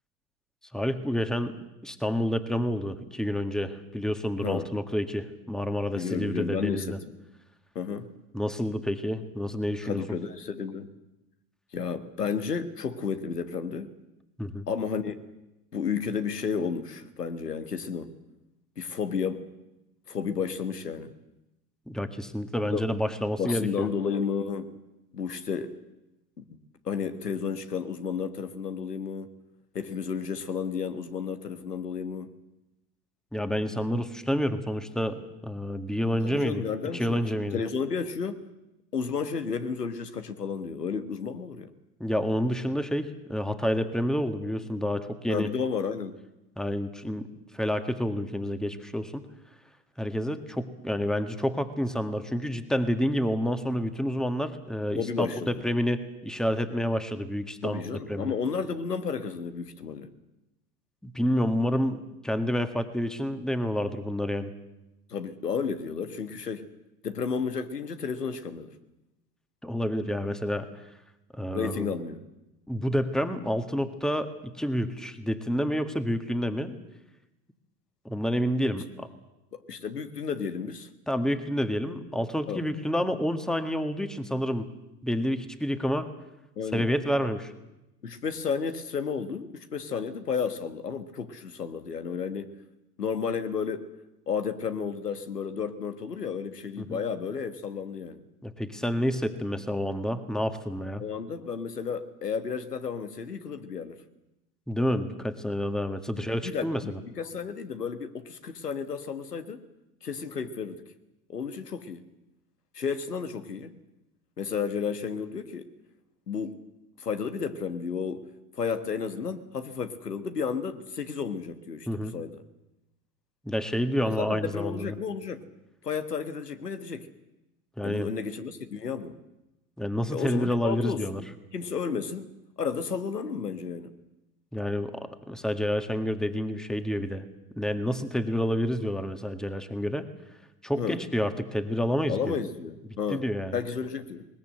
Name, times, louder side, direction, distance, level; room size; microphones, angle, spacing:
voice 1, 0.7-1.6 1.8-7.0 8.3-10.0 14.4-14.6 21.9-23.9 33.3-36.6 36.9-37.6 42.0-45.5 46.6-47.3 47.5-49.2 50.0-57.8 58.1-58.3 61.0-64.5 69.6-70.7 71.3-72.0 72.7-76.8 78.1-79.1 81.1-84.7 85.0-86.1 86.7-87.5 96.9-97.0 98.4-101.0 104.7-107.0 121.9-122.1 123.5-124.9 127.8-128.1 129.8-131.2 134.5-137.2 137.6-140.1 140.6-142.4 143.1-143.6, equal, ahead, 1.8 m, -29 dB
voice 2, 5.9-7.1 7.7-8.1 9.8-10.9 11.7-13.9 14.7-15.1 15.7-18.1 18.8-19.5 20.1-21.1 22.7-22.8 23.4-24.8 25.1-25.7 26.4-26.5 26.8-29.3 29.7-32.3 36.2-37.2 37.5-38.4 38.9-41.7 45.3-46.2 55.0-55.6 57.6-60.1 65.1-66.7 67.0-68.8 71.5-72.2 79.5-80.9 82.5-82.6 86.6-86.9 88.0-92.6 93.0-93.9 94.3-98.2 101.0-104.0 106.2-109.6 110.0-110.8 111.3-112.0 112.7-113.7 114.4-115.7 116.3-116.6 117.0-118.2 118.5-122.4 124.0-125.4 125.8-127.1 127.8-129.2 130.1-131.1 131.5-132.3 132.6-133.9 140.8-141.0 142.1-144.3, left 6 dB, 85° left, 1.5 m, -32 dB
20.5 x 20.5 x 8.0 m
figure-of-eight pair, 80°, 47 cm